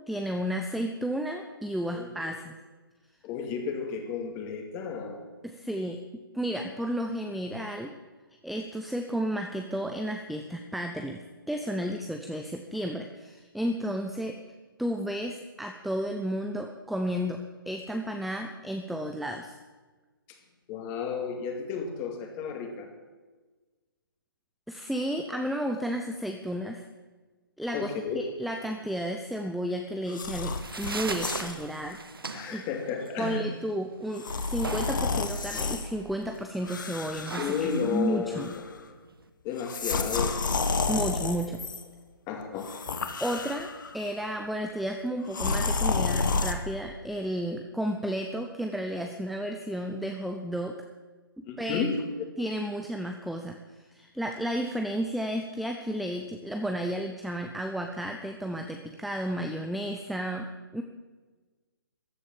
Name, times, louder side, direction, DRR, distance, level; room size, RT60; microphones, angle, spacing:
voice 1, 0.1-2.5 5.4-7.9 8.4-11.2 11.5-14.4 14.8-17.4 17.7-19.6 24.7-26.8 27.6-27.9 28.1-32.0 32.5-32.7 33.2-38.5 40.9-41.6 43.2-50.8 51.4-51.8 52.4-60.8, equal, ahead, 4 dB, 0.5 m, -32 dB
voice 2, 1.9-2.3 3.2-5.2 20.7-22.9 27.7-28.2 32.3-33.4 37.4-38.5 39.4-40.5 42.3-42.7 51.5-52.0, left 6 dB, 20° left, 4 dB, 2.3 m, -32 dB
sound 1, 30.1-31.7 32.3-32.5 34.2-35.9 36.6-38.1 38.4-38.8 39.6-41.8 42.6-43.9 45.3-46.5, left 4 dB, 60° left, 1.5 m, -30 dB
sound 2, 30.3-39.3, right 4 dB, 75° right, 1.3 m, -40 dB
14.5 x 11.0 x 7.4 m, 1.3 s
figure-of-eight pair, 140°, 12 cm